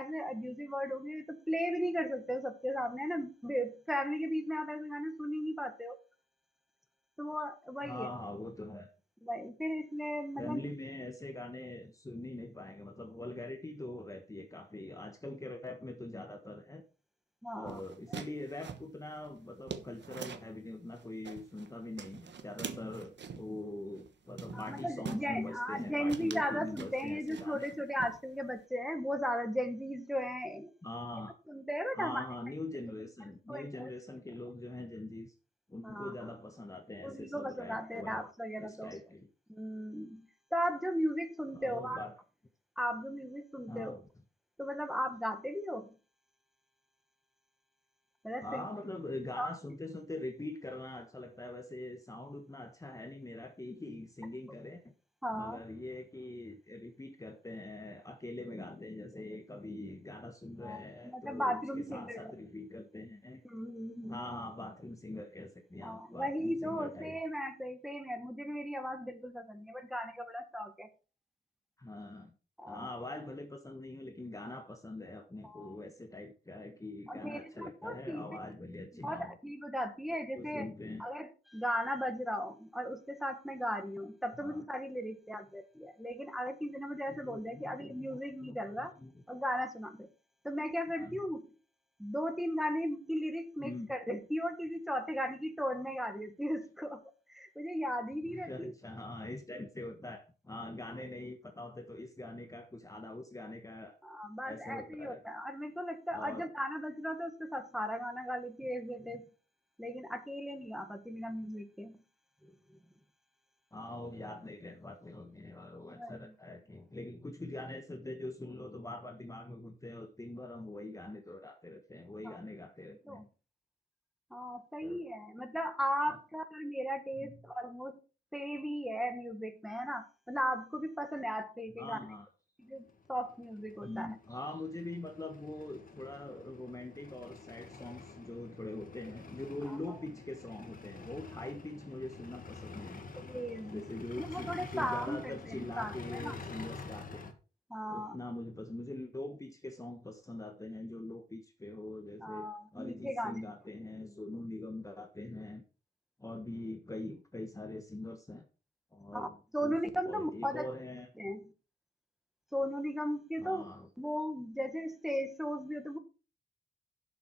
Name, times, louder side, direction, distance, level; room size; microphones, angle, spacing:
voice 1, 0.0-6.0 7.2-8.1 9.2-10.7 17.4-17.8 24.5-30.7 31.5-32.2 33.5-33.9 35.8-36.3 37.0-39.0 39.5-42.0 42.8-44.0 44.6-45.9 48.2-48.6 49.4-49.6 55.2-55.6 60.6-62.3 63.4-64.3 65.8-70.9 72.6-72.9 75.4-75.8 77.1-78.3 79.0-80.7 81.0-88.9 89.3-90.1 90.4-91.5 92.0-97.0 97.3-98.7 104.0-109.3 109.8-112.0 115.9-116.3 122.2-122.4 123.0-123.2 124.3-128.0 128.3-132.0 132.6-134.1 143.2-143.8 144.2-146.4 147.7-148.2 152.2-153.5 154.0-154.2 159.1-159.3 159.5-160.6 161.2-161.4 162.5-163.6 164.0-166.0, equal, ahead, 1.6 m, -37 dB
voice 2, 7.8-8.9 10.4-16.8 17.5-27.6 30.8-31.4 31.9-35.3 35.7-38.3 38.6-39.3 41.5-42.1 43.7-44.0 48.4-54.9 55.3-63.4 64.0-67.2 71.8-72.3 72.6-79.4 80.3-81.1 84.4-84.6 87.1-88.6 89.0-89.1 91.0-91.2 93.6-93.9 98.3-104.0 104.5-105.2 106.1-106.5 109.1-109.2 113.7-123.3 124.8-125.0 126.0-126.2 127.2-127.3 131.7-132.3 133.8-143.0 143.7-147.3 147.9-155.6 156.2-158.5 158.9-159.8 160.0-161.3 163.4-163.9, left 2 dB, 20° left, 1.3 m, -43 dB
sound 1, 17.6-20.6 21.0-21.7 22.0-23.5 24.0-24.1 24.4-25.3 25.7-25.8 26.1-27.7 28.0-28.6, right 6 dB, 90° right, 1.3 m, -45 dB
sound 2, 132.8-147.3, left 4 dB, 50° left, 1.8 m, -48 dB
12.0 x 7.1 x 4.6 m
wide cardioid pair, 130°, 18 cm